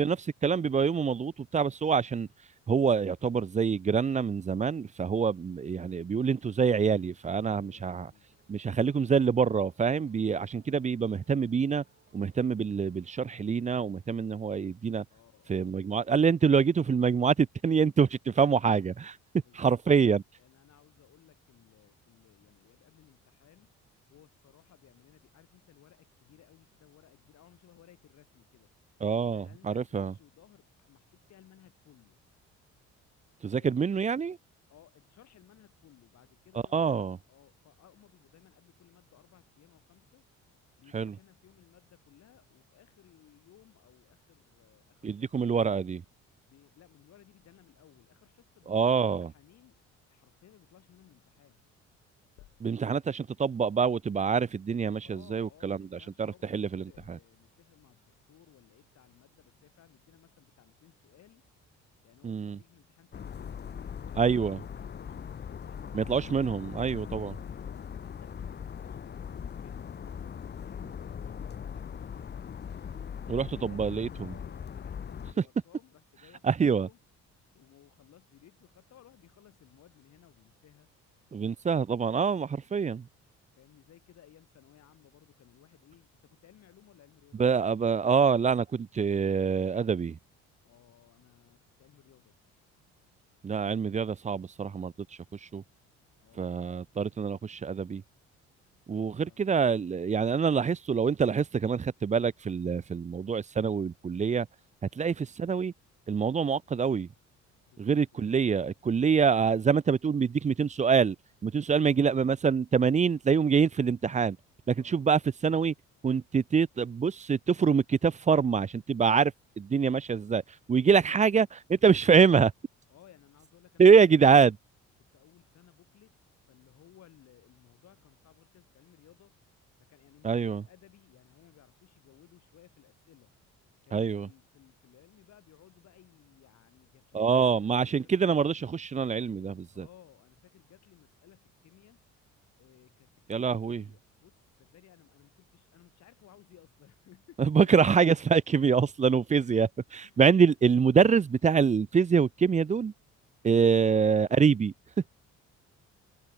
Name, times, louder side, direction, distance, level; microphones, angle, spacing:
voice 1, 0.0-2.3 2.7-8.1 8.5-11.8 12.1-15.0 15.5-19.2 19.5-20.2 29.0-30.1 33.4-34.4 36.7-37.2 40.9-41.1 45.0-46.0 48.7-49.3 52.6-55.8 56.2-57.2 62.2-62.6 64.2-64.6 65.9-67.4 73.3-74.3 76.4-76.9 81.3-83.0 87.4-90.2 93.4-94.9 95.5-95.6 96.4-98.0 98.9-104.5 105.0-105.7 106.1-107.1 107.8-111.2 111.4-114.4 114.7-115.7 116.0-120.4 120.7-122.5 123.8-124.5 130.2-130.6 133.9-134.3 137.1-139.8 143.3-143.8 147.4-152.9 153.4-154.7, right 6 dB, 25° right, 0.6 m, -25 dB
voice 2, 7.4-8.3 15.1-15.7 19.4-20.1 20.4-23.7 24.1-32.2 33.5-33.8 34.7-37.0 37.3-40.2 40.8-45.6 46.5-49.8 50.1-51.6 55.0-61.4 62.0-66.4 67.6-72.1 73.2-77.0 77.5-80.9 83.6-87.7 90.6-92.4 94.8-94.9 96.2-96.6 98.9-99.5 104.9-105.2 107.7-108.3 111.7-112.0 114.8-115.1 121.0-121.3 122.9-124.4 125.0-129.3 129.8-133.3 133.9-138.1 139.7-142.0 142.6-147.4 150.0-150.3, left 11 dB, 65° left, 5.7 m, -60 dB
sound 1, 8.2-13.5, right 6 dB, 40° right, 7.1 m, -68 dB
sound 2, 52.4-56.2 56.6-57.9, left 17 dB, 80° left, 5.6 m, -67 dB
sound 3, 63.1-75.3, left 7 dB, 35° left, 1.0 m, -40 dB
cardioid pair, 95°, 29 cm